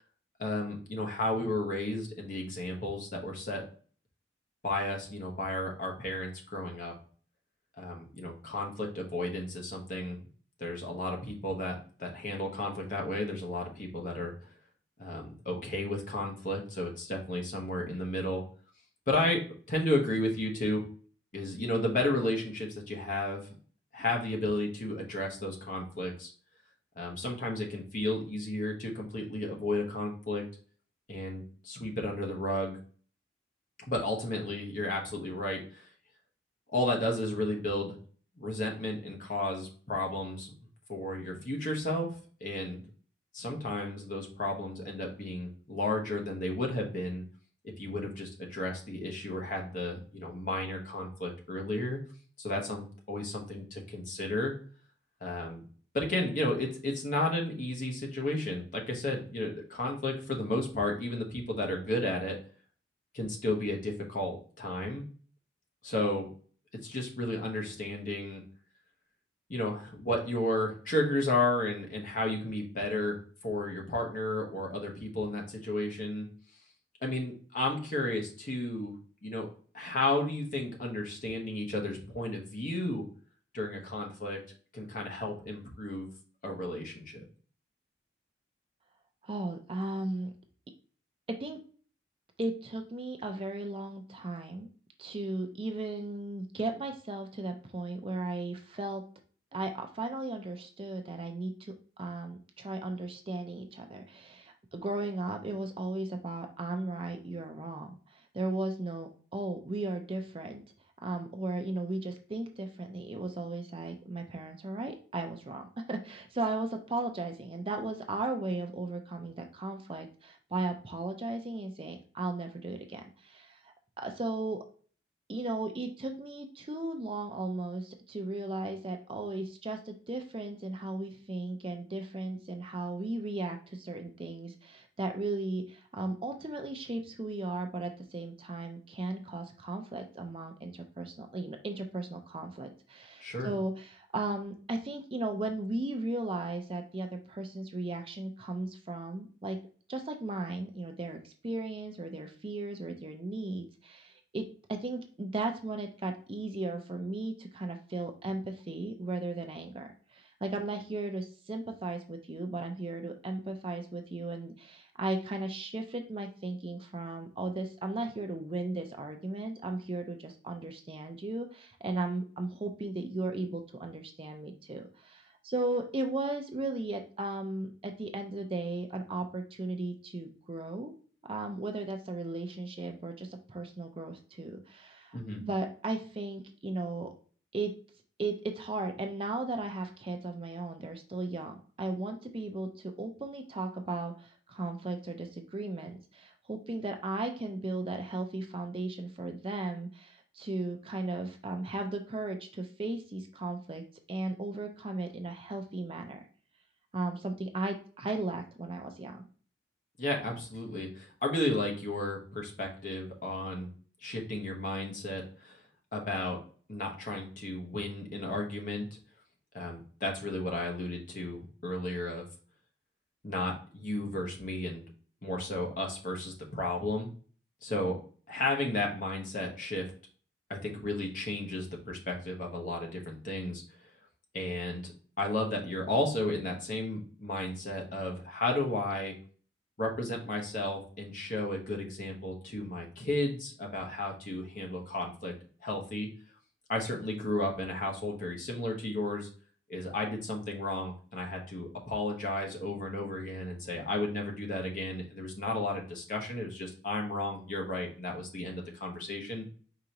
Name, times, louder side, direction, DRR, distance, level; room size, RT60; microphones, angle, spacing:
voice 1, 0.4-3.7 4.6-6.9 7.8-10.2 10.6-14.5 15.0-18.4 19.1-20.9 21.3-23.4 23.9-26.3 27.0-30.4 31.1-32.8 33.8-35.9 36.7-38.0 38.4-40.5 40.9-42.1 42.4-42.8 43.3-47.2 47.6-52.0 52.4-54.5 55.2-55.6 55.9-62.4 63.1-65.0 65.8-66.3 66.8-68.4 69.5-76.3 77.0-79.0 79.2-79.5 79.7-83.0 83.5-84.4 84.7-86.1 86.4-87.3 143.2-143.5 185.1-185.4 210.0-213.7 214.0-215.6 215.9-216.4 216.7-219.0 219.5-222.2 223.2-224.8 225.2-227.1 227.6-228.0 228.3-229.9 230.5-233.6 234.3-234.9 235.2-239.1 239.8-245.3 245.6-246.1 246.7-249.3 249.7-259.4, left 1 dB, 45° left, 1 dB, 1.0 m, -33 dB
voice 2, 89.2-90.3 91.4-91.6 92.4-94.7 95.0-99.0 99.5-110.6 111.0-124.6 125.3-149.6 149.9-154.4 154.7-180.9 181.2-187.1 187.5-187.7 188.2-203.8 204.1-206.2 206.9-209.2, right 2 dB, 30° right, 5 dB, 0.5 m, -36 dB
5.0 x 3.7 x 2.9 m, 0.41 s
head